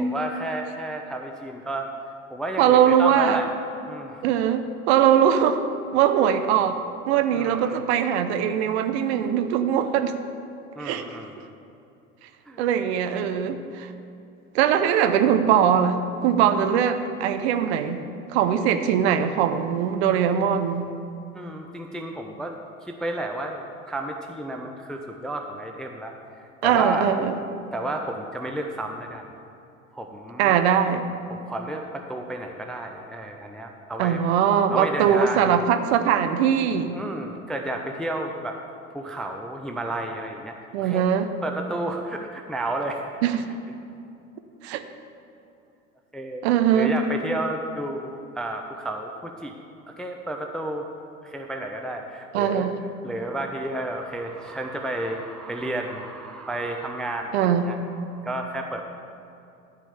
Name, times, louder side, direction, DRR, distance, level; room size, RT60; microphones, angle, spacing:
voice 1, 0.0-1.9 2.3-3.5 3.9-4.2 7.3-7.8 10.8-11.4 12.5-12.7 21.3-22.5 22.8-27.1 27.7-29.3 29.9-30.6 31.3-34.2 34.7-35.6 36.9-38.6 38.9-41.0 41.4-43.1 46.1-46.4 46.7-49.5 49.9-50.9 51.2-52.7 53.0-57.8 58.1-58.8, right 1 dB, ahead, 3 dB, 0.4 m, -32 dB
voice 2, 2.6-3.4 4.2-5.6 5.9-6.8 7.1-10.1 10.8-11.0 12.6-13.9 14.5-18.0 18.3-20.9 26.6-27.4 30.4-31.0 34.0-37.0 40.7-41.3 43.2-43.4 44.6-44.8 46.4-47.0 52.3-52.8 57.3-57.8, right 8 dB, 50° right, 8 dB, 0.8 m, -21 dB
12.5 x 5.0 x 7.1 m, 2.7 s
figure-of-eight pair, 75°, 41 cm